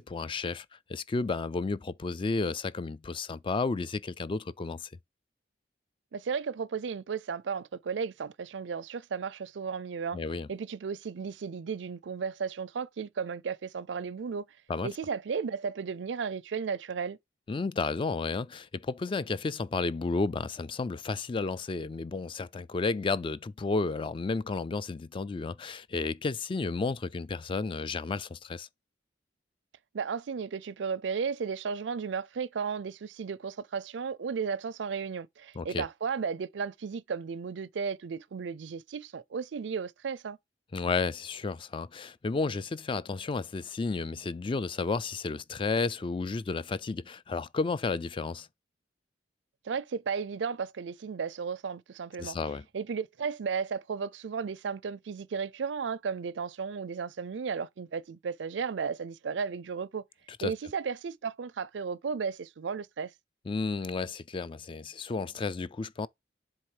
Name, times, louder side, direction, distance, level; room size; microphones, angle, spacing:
voice 1, 0.0-4.9 10.1-10.5 14.7-14.9 17.5-28.7 35.6-35.8 40.7-48.5 52.2-52.6 60.4-60.5 63.5-66.1, left 4 dB, 30° left, 0.3 m, -32 dB
voice 2, 6.1-10.2 10.5-14.4 14.8-17.2 29.9-40.4 49.6-52.4 52.7-60.0 60.4-63.1, right 6 dB, 90° right, 0.4 m, -34 dB
7.7 x 3.4 x 4.8 m
head